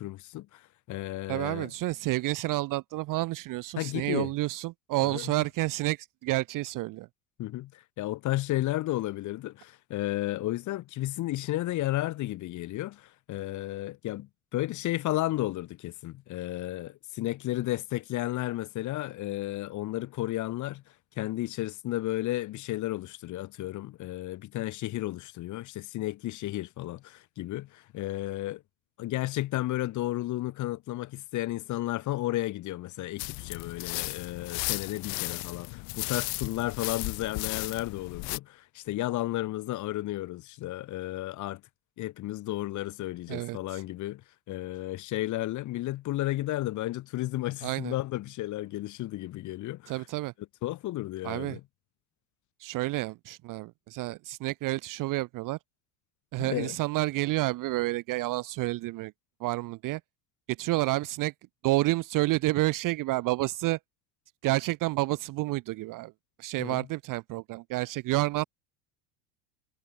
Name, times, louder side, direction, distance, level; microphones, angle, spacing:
voice 1, 0.0-1.7 3.8-4.3 5.0-5.3 7.4-20.8 21.2-28.6 29.0-41.6 42.0-44.2 44.5-50.0 50.6-51.6 56.4-56.8 66.6-66.9, left 16 dB, 40° left, 0.7 m, -33 dB
voice 2, 1.3-7.1 43.3-43.8 47.6-47.9 49.9-50.3 51.2-51.6 52.6-55.6 56.3-59.1 59.4-60.0 60.5-61.3 61.6-63.8 64.4-66.1 66.4-68.4, right 19 dB, 45° right, 0.6 m, -29 dB
sound 1, 33.2-38.4, left 38 dB, 70° left, 1.1 m, -35 dB
supercardioid pair, 110°, 45 cm